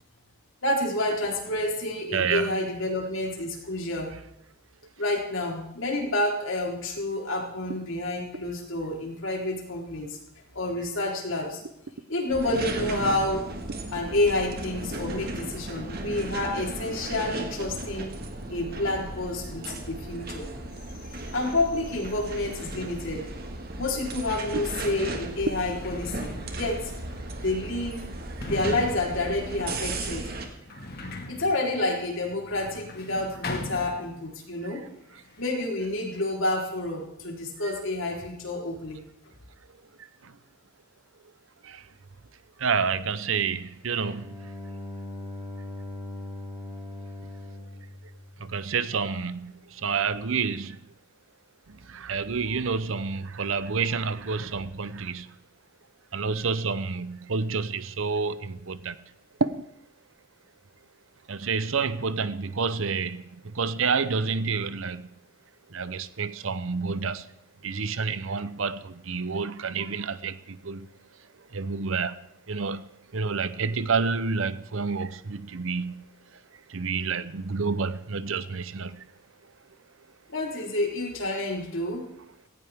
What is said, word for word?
That is why transparency Yeah, in yeah. A I development is crucial. Right now, many back um, through happen behind closed door in private companies or research labs. If nobody know how an A I thinks or make decision, we are essentially trusting a black box with the future. And public involvement is limited. Most people have no say in A I policy, yet they live, their lives are directly affected. It's already like a democratic without voter input, you know. Maybe we need global forum to discuss A I future openly. Yeah, I can say, you know, I can say some, some I agree, I agree, you know, some collaboration across some countries and also some cultures is so important. I can say it's so important because uh, because A I doesn't uh, like like respect some borders. Decision in one part of the world can even affect people everywhere. You know, you know, like ethical like frameworks need to be to be like global, not just national. That is a huge challenge though.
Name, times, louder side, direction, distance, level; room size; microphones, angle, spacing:
voice 1, 0.6-4.1 5.0-10.2 10.5-11.6 12.1-13.5 13.9-18.1 18.5-20.5 21.3-23.2 23.8-26.9 27.4-28.0 28.5-30.2 31.3-34.8 35.4-39.0 80.3-82.0, left 2 dB, 65° left, 3.9 m, -29 dB
voice 2, 2.1-2.6 28.4-28.5 31.0-31.1 34.6-34.8 40.2-40.4 41.6-41.9 42.6-44.3 48.4-50.8 51.7-55.4 56.1-59.0 59.4-59.6 61.3-65.2 65.7-67.3 67.6-70.9 71.5-76.1 76.7-79.1, right 5 dB, 65° right, 0.7 m, -29 dB
sound 1, 12.3-30.5, right 2 dB, 45° right, 1.8 m, -36 dB
Sliding door, 24.7-24.8 25.4-34.5 34.8-35.6, left 2 dB, 50° left, 1.8 m, -40 dB
Bowed string instrument, 44.0-48.9, left 1 dB, 10° left, 3.9 m, -40 dB
17.5 x 16.0 x 3.6 m
head